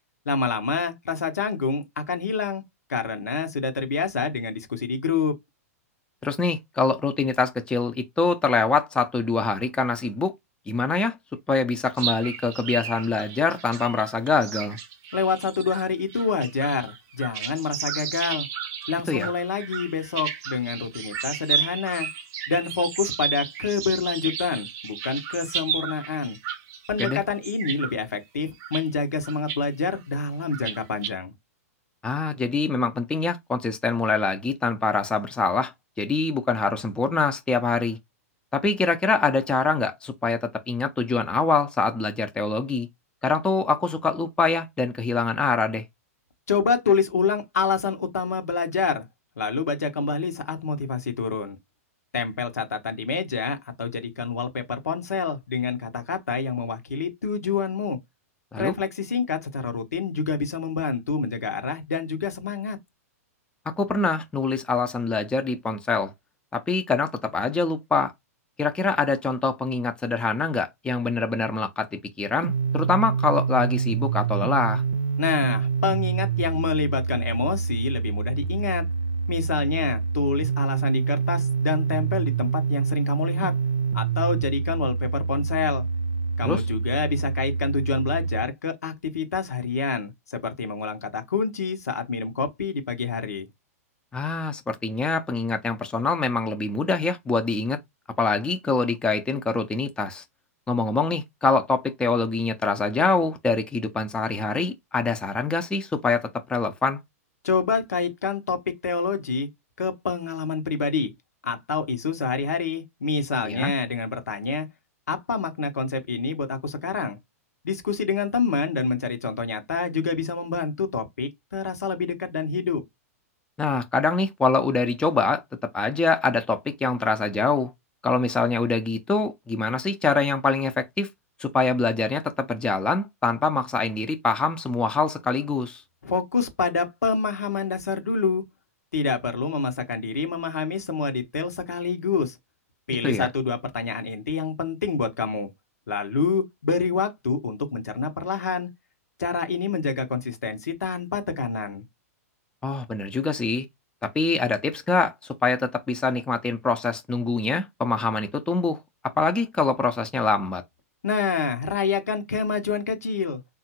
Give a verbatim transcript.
Lama-lama, rasa canggung akan hilang karena sudah terbiasa dengan diskusi di grup. Terus nih, kalau rutinitas kecil itu terlewat satu dua hari karena sibuk, gimana ya supaya bisa kembali ke kebiasaan belajar tanpa merasa gagal? Lewat satu dua hari itu wajar, jangan merasa gagal. Itu Langsung ya? mulai lagi besok dengan rutinitas sederhana dan fokus pada keberlanjutan, bukan kesempurnaan. Oke deh. Pendekatan ini lebih efektif menjaga semangat belajar dalam jangka panjang. Ah, jadi memang penting ya konsisten mulai lagi tanpa rasa bersalah. Jadi bukan harus sempurna setiap hari. Tapi kira-kira ada cara nggak supaya tetap ingat tujuan awal saat belajar teologi? Kadang tuh aku suka lupa ya dan kehilangan arah deh. Coba tulis ulang alasan utama belajar, lalu baca kembali saat motivasi turun. Tempel catatan di meja atau jadikan wallpaper ponsel dengan kata-kata yang mewakili tujuanmu. Lalu, Refleksi singkat secara rutin juga bisa membantu menjaga arah dan juga semangat. aku pernah nulis alasan belajar di ponsel, tapi kadang tetap aja lupa. Kira-kira ada contoh pengingat sederhana nggak yang benar-benar melekat di pikiran, terutama kalau lagi sibuk atau lelah? Nah, pengingat yang melibatkan emosi lebih mudah diingat. Misalnya, tulis alasan di kertas dan tempel di tempat yang sering kamu lihat, atau jadikan wallpaper ponsel. Kamu Terus, juga bisa kaitkan tujuan belajar ke aktivitas harian, seperti mengulang kata kunci saat minum kopi di pagi hari. ah, sepertinya pengingat yang personal memang lebih mudah ya buat diingat, apalagi kalau dikaitin ke rutinitas. Ngomong-ngomong nih, kalau topik teologinya terasa jauh dari kehidupan sehari-hari, ada saran gak sih supaya tetap relevan? Coba kaitkan topik teologi ke pengalaman pribadi atau isu sehari-hari. Misalnya Ya. dengan bertanya, apa makna konsep ini buat aku sekarang? Diskusi dengan teman dan mencari contoh nyata juga bisa membantu topik terasa lebih dekat dan hidup. Nah, kadang nih, walau udah dicoba, tetap aja ada topik yang terasa jauh. Kalau misalnya udah gitu, gimana sih cara yang paling efektif supaya belajarnya tetap berjalan tanpa maksain diri paham semua hal sekaligus? Fokus pada pemahaman dasar dulu. Tidak perlu memaksakan diri memahami semua detail sekaligus. Itu Pilih ya? satu dua pertanyaan inti yang penting buat kamu. Lalu, beri waktu untuk mencerna perlahan. Cara ini menjaga konsistensi tanpa tekanan. Oh, bener juga sih. Tapi ada tips nggak supaya tetap bisa nikmatin proses nunggunya, pemahaman itu tumbuh? Apalagi kalau prosesnya lambat. Nah, rayakan kemajuan kecil.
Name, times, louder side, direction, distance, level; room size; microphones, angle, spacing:
voice 1, 0.3-2.6 2.9-5.3 15.1-18.5 18.9-22.1 22.5-26.4 26.9-31.3 46.5-49.0 49.4-51.6 52.1-58.0 58.6-62.8 75.2-78.8 79.3-83.5 83.9-85.8 86.4-93.5 107.4-109.5 109.8-111.1 111.4-114.7 115.1-117.2 117.6-122.8 136.0-138.4 138.9-142.4 142.9-145.5 145.9-148.7 149.2-151.8 161.0-163.4, left 5 dB, 80° left, 0.8 m, -27 dB
voice 2, 6.2-10.3 10.7-11.2 11.5-14.8 19.1-19.3 27.0-27.2 32.0-35.7 36.0-38.0 38.5-42.9 43.2-45.8 58.5-58.7 63.8-66.1 66.5-68.1 68.6-74.8 86.4-86.6 94.1-97.8 98.2-100.2 100.7-107.0 113.4-113.7 123.6-125.4 125.7-127.7 128.0-131.1 131.4-135.8 143.0-143.3 152.6-153.7 154.0-155.1 155.4-158.8 159.2-160.6, left 4 dB, 10° left, 0.5 m, -24 dB
sound 1, 12.0-27.2 27.4-27.9 28.5-28.8 29.2-29.6 29.9-30.0 30.5-31.1, right 8 dB, 35° right, 0.6 m, -32 dB
sound 2, 72.4-88.4, right 5 dB, 75° right, 0.3 m, -26 dB
3.5 x 2.3 x 2.9 m
hypercardioid pair, 110°, 8 cm